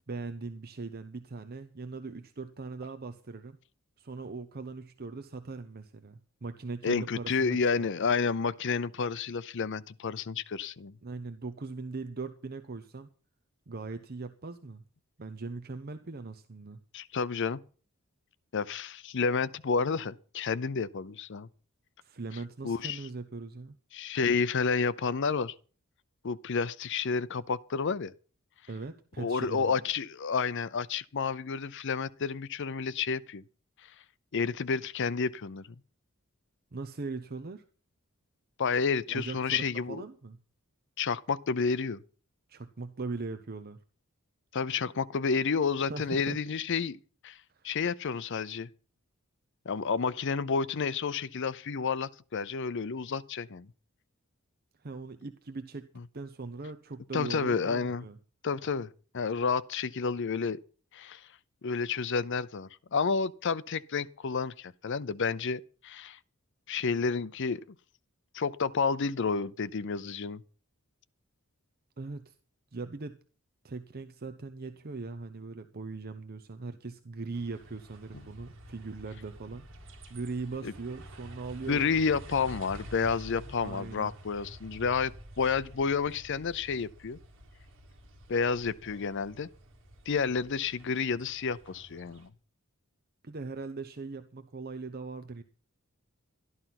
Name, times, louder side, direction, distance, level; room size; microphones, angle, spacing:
voice 1, 0.1-3.6 4.0-7.9 11.0-13.1 13.7-14.8 15.2-16.8 22.0-23.8 28.7-29.8 36.7-37.6 39.1-40.4 42.5-43.8 45.9-46.4 47.5-47.7 54.8-55.9 56.1-58.2 72.0-72.4 72.7-73.2 73.6-81.9 83.6-84.1 93.2-95.4, right 3 dB, 45° right, 0.8 m, -40 dB
voice 2, 6.8-10.9 16.9-17.6 18.5-21.5 22.6-23.0 23.9-25.5 26.2-28.1 29.2-33.4 34.3-35.7 38.6-40.0 41.0-42.0 44.5-47.0 47.2-47.4 47.6-48.7 49.7-53.7 57.1-58.1 58.4-58.9 59.1-60.6 60.9-61.2 61.6-66.2 66.7-67.6 68.3-70.4 80.6-80.7 81.7-87.2 88.3-89.5 90.1-92.3, left 5 dB, 60° left, 0.6 m, -30 dB
sound 1, 77.3-92.3, right 1 dB, 60° right, 2.2 m, -49 dB
12.5 x 11.0 x 5.9 m
head